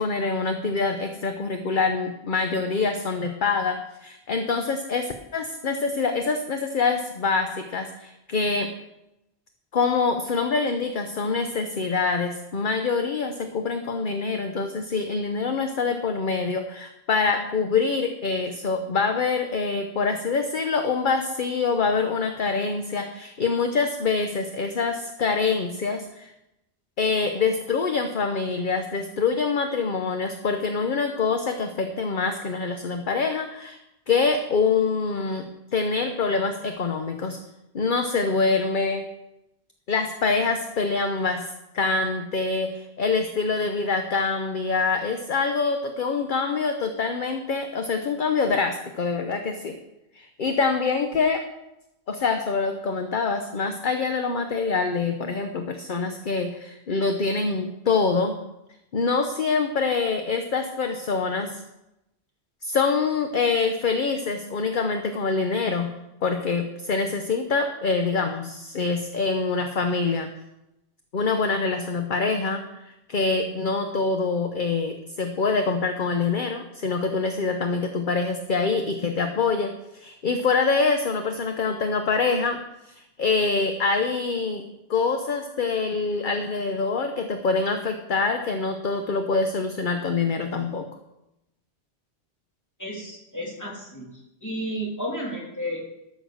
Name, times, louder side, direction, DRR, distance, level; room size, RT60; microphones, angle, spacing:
voice 1, 0.0-8.7 9.7-26.3 27.0-33.8 34.1-37.4 37.7-39.0 39.9-49.7 50.2-51.4 52.1-58.4 58.9-61.6 62.6-65.9 66.2-70.3 71.1-82.6 82.9-84.6 84.9-90.8, left 4 dB, 50° left, 6 dB, 0.9 m, -25 dB
voice 2, 92.8-94.1 94.4-95.9, equal, 15° left, -3 dB, 2.8 m, -32 dB
13.0 x 6.3 x 6.4 m, 0.90 s
omnidirectional pair, 1.1 m